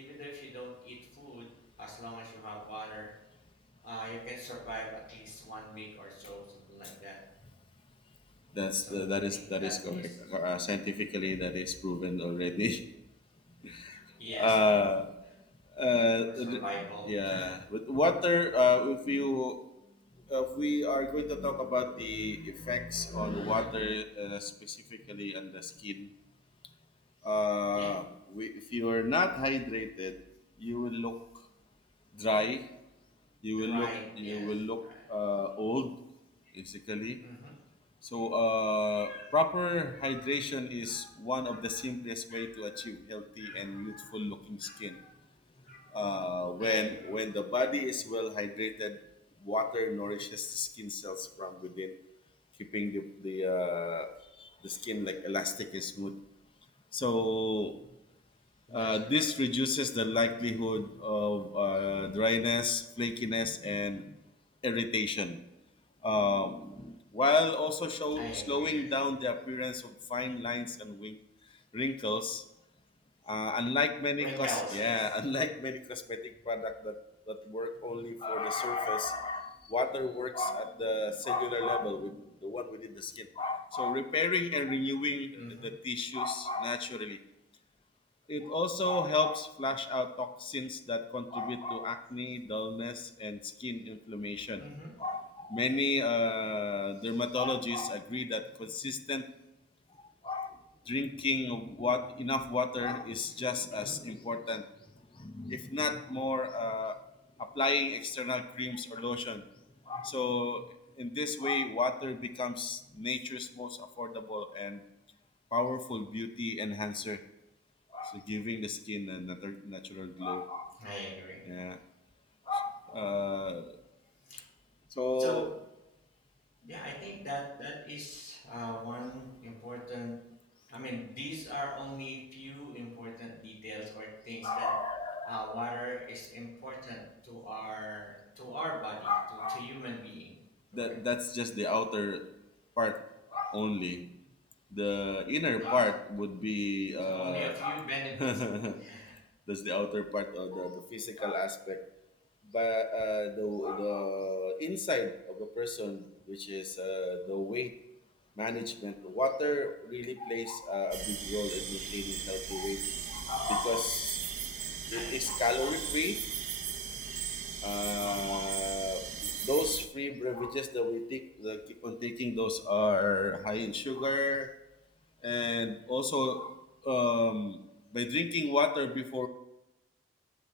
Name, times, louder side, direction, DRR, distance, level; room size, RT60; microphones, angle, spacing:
voice 1, 0.0-1.5 1.8-3.1 3.8-7.2 8.8-10.2 14.2-14.9 16.2-17.6 27.7-27.9 33.6-34.5 34.8-34.9 37.2-37.5 38.1-38.2 38.9-39.3 39.9-40.3 40.8-41.1 41.4-41.8 42.3-42.9 43.4-44.1 44.6-45.1 45.6-46.0 46.6-47.2 58.7-59.3 68.1-68.9 74.2-75.0 85.4-85.7 94.6-94.9 97.1-97.2 103.8-104.0 120.8-121.4 124.3-124.4 125.2-125.5 126.6-130.1 130.7-134.7 135.2-140.4 140.7-140.9 145.5-145.8 147.0-148.3 148.6-149.1 164.9-165.4 168.0-168.3, equal, 50° left, -2 dB, 3.3 m, -42 dB
voice 2, 8.5-12.8 13.6-14.0 14.3-15.1 15.7-16.6 17.1-19.6 20.3-24.8 25.1-26.1 27.2-30.2 30.6-31.2 32.1-32.6 33.4-36.0 36.5-37.2 38.1-45.0 45.9-49.0 49.4-51.9 52.7-54.1 54.6-56.1 56.9-57.8 58.7-64.2 64.6-65.4 66.0-71.2 71.7-72.4 73.3-76.9 77.3-87.2 88.3-94.6 95.0-99.2 100.2-100.5 100.9-104.7 105.2-107.0 107.4-109.4 109.9-110.7 111.0-114.8 115.5-117.2 117.9-120.7 121.5-121.8 122.5-123.7 125.0-125.5 134.4-135.4 139.0-139.7 140.7-142.3 142.8-143.0 143.3-144.0 144.7-147.8 148.2-148.8 149.5-151.8 152.5-157.7 158.4-162.8 163.1-164.2 164.9-166.2 167.6-169.0 169.4-174.5 175.2-176.6 176.8-177.6 177.9-179.3, left 3 dB, 30° left, 9 dB, 0.6 m, -32 dB
sound 1, 160.9-169.9, right 7 dB, 45° right, 0.8 m, -38 dB
7.6 x 7.4 x 4.3 m, 0.93 s
head